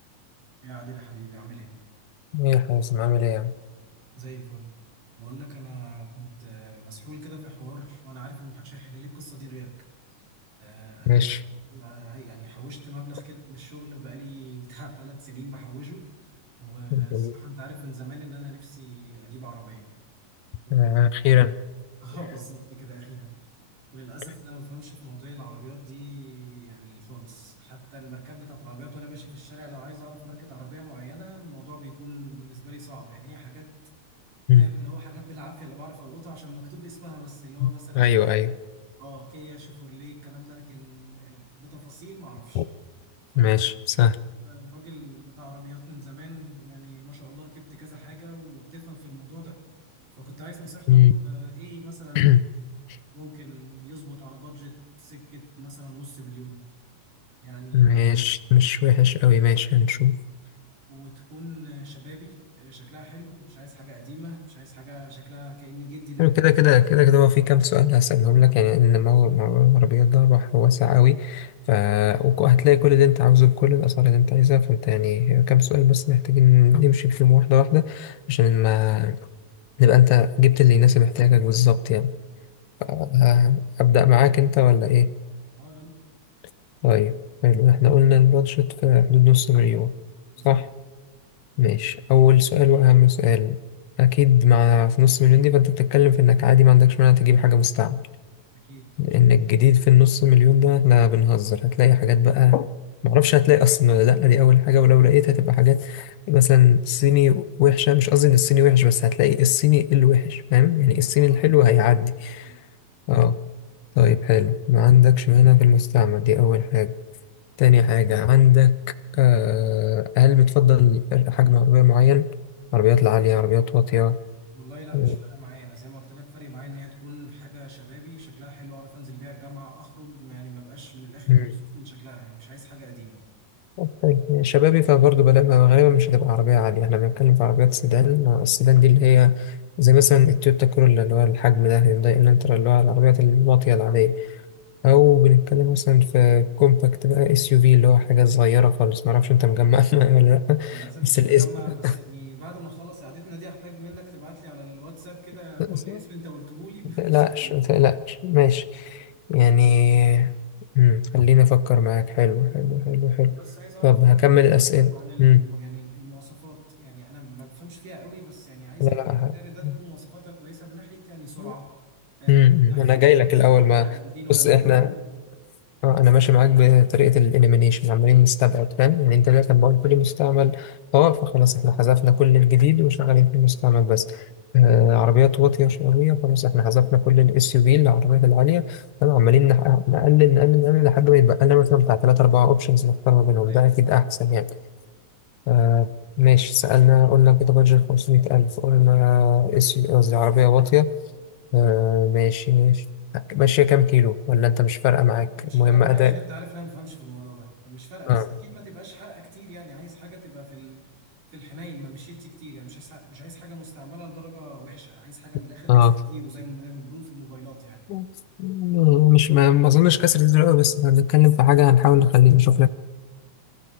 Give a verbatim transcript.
يا علي يا حبيبي عامل ايه؟ ايه يا حازم عامل ايه يا عم؟ زي الفل. بقول لك انا كنت آه، مسحول كده في حوار، وانا عارف ان محدش هيحل لي القصه دي غيرك. آه، ماشي. ما- يعني حوشت مبلغ كده من الشغل بقالي بتاع ثلاث سنين بحوشه. والصراحه انت عارف من زمان ان انا نفسي اجيب عربيه. آه، أخيرا. اه بالظبط كده اخيرا. وللاسف انا ما بفهمش في مواضيع العربيات دي يعني خالص، حتى الماركات بتاعت العربيات وانا ماشي في الشارع لو عايز اعرف ماركه عربيه معينه الموضوع بيكون بالنسبه لي صعب، يعني هي حاجات فاهم اللي هو حاجات بالعافيه اللي بعرف القطها عشان مكتوب اسمها، بس اللي هو مثلا أيوه أيوه. اه كيا شيفروليه الكلام ده، لكن بتفاصيل ما اعرفش. ماشي سهل. فالراجل بتاع عربيات من زمان يعني ما شاء الله ركبت كذا حاجه وبتفهم في الموضوع ده، فكنت عايز نصيحتك. مم. آه، ايه مثلا ممكن يظبط على بادجت سكه مثلا نص مليون يعني، ماشي مش وحش أوي، ماشي هنشوف. وتكون شبابي شكلها حلو، مش عايز حاجه قديمه، مش عايز حاجه شكلها كأن جدي حلو، نقل. كده كده كده كده هو في كام سؤال هسألهم لك، يعني إن مو- موضوع العربيات ده بحر واسع أوي. ف وهتلاقي كل اللي أنت عاوزه بكل الأسعار اللي أنت عايزها، فأنت يعني كام سؤال بس محتاجين نمشي فيهم واحدة واحدة عشان ما نبقى أنت جبت اللي يناسب احتياجك بالظبط يعني. آه، أبدأ معاك أنت ولا إيه؟ اه يلا. طيب حلو، احنا قلنا البادجت في حدود نص مليون، صح؟ بالظبط. ماشي، أول سؤال وأهم سؤال. أكيد مع في نص مليون دي فأنت بتتكلم في إنك عادي ما عندكش مانع تجيب حاجة مستعمل. اكيد. لأن الجديد في النص مليون ده احنا بنهزر، هتلاقي حاجات بقى معرفش هتلاقي أصلا ولا لأ، دي أول حاجة. ولو لقيت هتبقى حاجات مثلا صيني وحشة، مش قصدي إن الصيني وحش، بس هتلاقي الصيني الوحش، فاهم يعني؟ الصيني اه الحلو هيعدي. اه. طيب حلو، ما عندكش مانع في المستعمل، دي أول حاجة. تاني حاجة عندك، آه، هل بتفضل حجم عربية معين؟ عربيات العالية، عربيات واطية؟ والله لا مش فارقه معايا، انا زي ما قلت لك فارق معايا ان هي تكون حاجه شبابي شكلها حلو اعرف انزل بيها الجامعه اخرج، يعني ما بقاش من الاخر مم. مبسوط من شكلها، يعني مش عايز حاجه قديمه. طب حلو. شبابي فبرضه بلا غالبا مش هتبقى عربية عالية، احنا بنتكلم في عربيات سيدان. السيدان دي اللي هي زي مثلا التويوتا كورولا اللي هو الحجم ده، هيونداي الانترا اللي هو العربيات الواطية العادية. أو بنتكلم مثلا في كومباكت بقى، اس يو في اللي هو حاجة صغيرة خالص، معرفش انت مجمع معايا ولا لأ. للاسف بس مش الاسم مجمع، بس يعني بعد ما نخلص قعدتنا دي هحتاج منك تبعت لي على الواتساب كده كل اسم انت قلته لي بحيث. متقلقش متقلقش، ماشي يعني. مم. خليني أفكر معاك. حلو حلو حلو حلو. بس عايز طب اعرف هكمل برضه الأسئلة. عن مم. ال- يعني المواصفات، يعني انا ما بفهمش فيها قوي، بس يعني عايز لا حاجه لا. السعر ده تكون مواصفاتها كويسه من ناحيه يعني سرعه، آه، من مم. أنا جاي ناحيه لك الأول. ما سعر مدينه بص إحنا، مواصفات. آه، أنا ماشي معاك بطريقة الإليمينيشن، عمالين نستبعد، فاهم يعني؟ أنت دلوقتي لما قلت لي مستعمل أه، فخلاص إحنا حذفنا كل الجديد وشغالين في المستعمل بس. آه، عربيات واطية شوية، خلاص إحنا حذفنا كل الإس يو في العربيات العالية. تمام، عمالين نح- نقلل نقلل نقلل لحد ما يتبقى لنا مثلا بتاع تلاتة أربعة أوبشنز نختار ما بينهم، ده ايوه أكيد بالظبط. أحسن يعني. آه ماشي، سألنا قلنا كده بادجت خمسمية ألف، قلنا اس قصدي عربية واطية. آه ماشي ماشي. ماشية كام كيلو ولا أنت مش فارقة معاك، مش المهم فارقه معايا عشان انت أداء؟ عارف ان انا ما بفهمش في الموضوع ده، فمش فارقه، بس آه. اكيد ما تبقاش حرقه كتير، يعني عايز حاجه تبقى في ال... في الحنين، ما مشيتش كتير، يعني مش عايز ح- مش عايز حاجه مستعمله لدرجه وحشه، عايز حاجه من الاخر كسر آه. زيرو زي ما بنقول في الموبايلات يعني. مش ما, ما أظنش كسر الزر أوي، بس هنتكلم في حاجة هنحاول نخليه نشوف لك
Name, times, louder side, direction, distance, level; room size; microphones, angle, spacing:
voice 1, 0.6-1.8 4.2-4.7 5.2-9.7 10.2-11.3 11.7-19.9 20.7-20.9 22.0-23.4 23.9-33.7 34.6-38.1 39.0-42.6 43.3-43.6 44.4-49.5 50.2-52.3 53.1-56.6 57.4-58.0 59.9-60.0 60.9-66.3 82.8-83.0 85.6-86.0 90.4-90.6 98.5-98.9 111.1-111.4 112.4-112.6 124.5-131.4 131.7-133.2 150.7-157.6 163.4-164.5 164.7-169.0 169.3-171.7 172.2-175.1 193.5-193.8 205.4-211.0 211.3-217.8, right 1 dB, 85° right, 5.7 m, -42 dB
voice 2, 2.3-3.5 11.1-11.4 16.9-17.3 20.7-21.6 34.5-34.7 37.6-38.6 42.6-42.7 43.4-44.2 50.9-51.1 52.2-52.4 57.7-60.2 66.2-79.2 79.8-82.1 82.9-85.1 86.8-87.2 87.4-90.0 90.4-90.7 91.6-93.6 94.0-98.0 99.0-102.7 103.0-112.5 113.1-113.4 114.0-117.0 117.6-118.8 119.1-122.3 122.7-124.2 124.9-125.2 131.3-131.5 133.8-144.2 144.8-151.5 151.8-152.0 155.7-156.0 157.0-160.3 160.8-163.4 163.8-164.9 165.2-165.5 168.8-169.4 169.6-169.8 171.4-171.5 172.3-173.9 174.3-174.9 175.8-184.3 184.5-194.5 195.5-195.9 196.2-200.9 201.5-202.9 203.1-206.2 208.1-208.3 215.7-216.0 217.9-218.1 218.4-222.7, left 11 dB, 90° left, 2.3 m, -17 dB
28.5 x 25.0 x 4.6 m
omnidirectional pair, 3.5 m